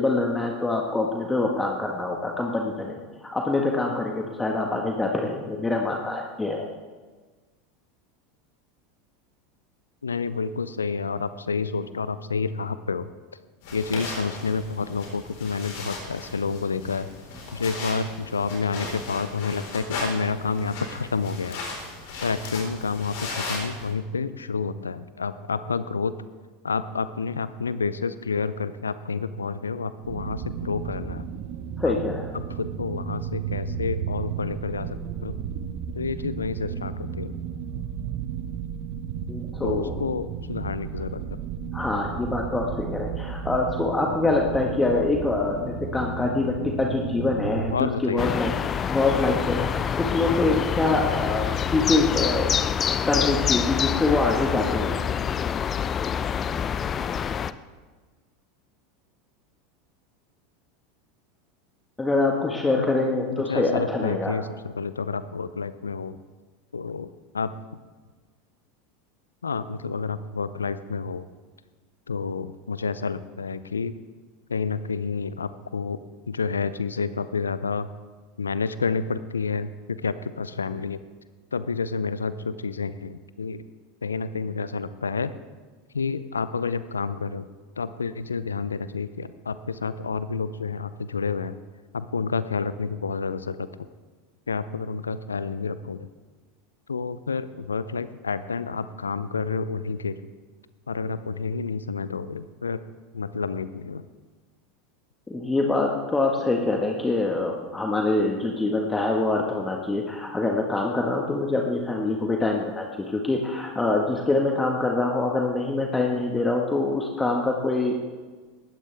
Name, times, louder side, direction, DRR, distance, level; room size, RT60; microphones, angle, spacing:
voice 1, 0.0-6.7 31.8-32.3 39.3-40.0 41.7-48.5 48.9-52.5 53.0-55.0 62.0-64.4 105.3-117.9, left 2 dB, 15° left, 0 dB, 1.6 m, -25 dB
voice 2, 10.0-13.1 13.7-17.1 17.5-21.6 22.2-26.2 26.6-31.3 31.8-31.9 32.3-35.4 35.9-37.3 39.6-41.4 47.7-48.3 62.7-62.9 63.3-66.2 66.7-67.1 67.3-67.6 69.4-71.3 72.1-73.9 74.5-76.0 76.3-77.9 78.4-81.0 81.5-83.6 84.0-85.3 85.9-87.5 87.8-91.6 91.9-93.9 94.5-96.1 96.9-100.2 100.9-102.8 103.1-104.1, left 5 dB, 85° left, 15 dB, 0.5 m, -29 dB
sound 1, 13.6-23.9, left 3 dB, 65° left, 4.4 m, -37 dB
sound 2, 30.0-47.8, right 7 dB, 50° right, 0.9 m, -33 dB
sound 3, 48.2-57.5, left 8 dB, 30° left, 0.5 m, -26 dB
18.0 x 13.5 x 3.5 m, 1.4 s
hypercardioid pair, 85°, 0 cm